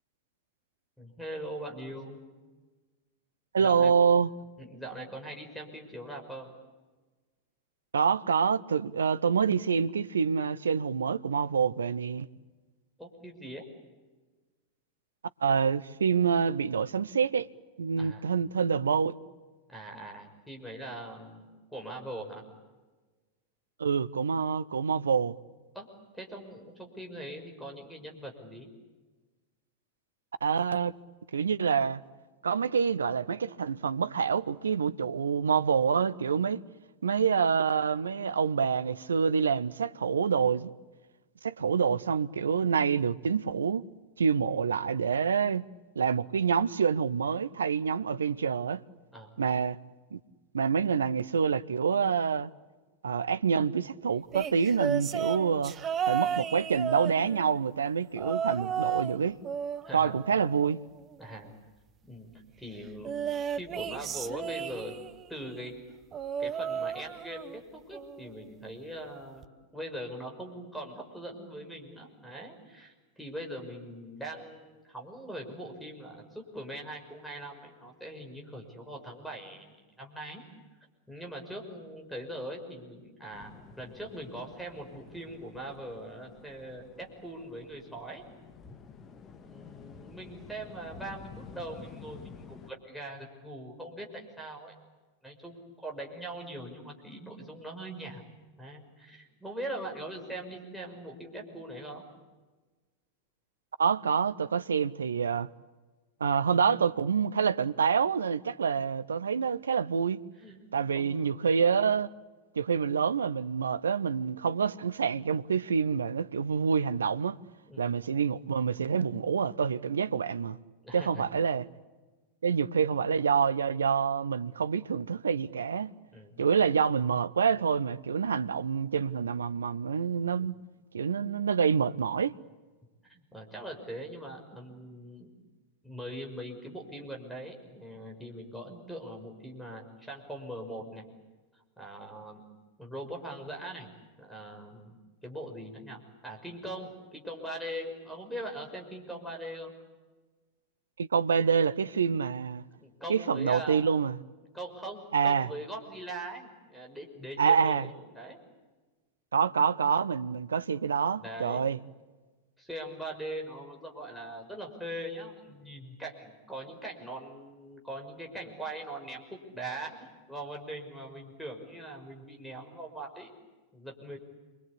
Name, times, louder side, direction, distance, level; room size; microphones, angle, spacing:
voice 1, 1.0-2.2 3.6-3.9 4.6-6.6 13.0-13.7 18.0-18.3 19.7-21.5 21.7-22.4 25.7-25.9 26.1-28.7 49.1-49.3 59.8-60.2 61.2-61.5 62.1-62.3 62.6-63.2 63.5-65.0 65.3-65.8 66.4-80.4 81.1-88.2 89.4-94.7 95.2-98.2 98.6-102.0 110.4-111.3 117.7-117.9 120.8-121.3 126.1-126.4 130.4-130.5 133.0-135.3 135.8-141.0 141.8-142.4 142.8-143.9 144.2-149.7 152.7-153.9 154.5-158.4 161.2-161.7 162.6-173.3 173.7-174.2, right 1 dB, ahead, 6.0 m, -41 dB
voice 2, 3.5-4.3 7.9-12.3 15.4-17.5 17.8-19.2 23.8-25.4 30.4-30.9 31.3-32.0 32.4-36.6 37.0-40.7 41.4-43.8 44.2-45.7 46.0-48.8 49.4-49.8 50.1-50.2 50.5-52.5 53.0-55.7 56.1-59.4 59.9-60.8 103.8-105.5 106.2-110.2 110.7-112.1 112.6-117.4 117.8-120.6 120.9-121.7 122.4-125.9 126.4-130.6 130.9-132.3 151.0-152.6 153.1-154.2 155.1-155.5 157.4-157.9 159.3-161.8, right 6 dB, 70° right, 0.8 m, -27 dB
'Because I'm tired let me sleep', 54.3-57.6 58.2-59.2 59.4-61.0 63.0-65.2 66.1-67.6 67.9-68.3 69.4-69.5, right 8 dB, 25° right, 0.8 m, -33 dB
sound 1, 83.3-92.7, left 5 dB, 25° left, 1.8 m, -50 dB
28.0 x 24.0 x 8.4 m
figure-of-eight pair, 90°, 0 cm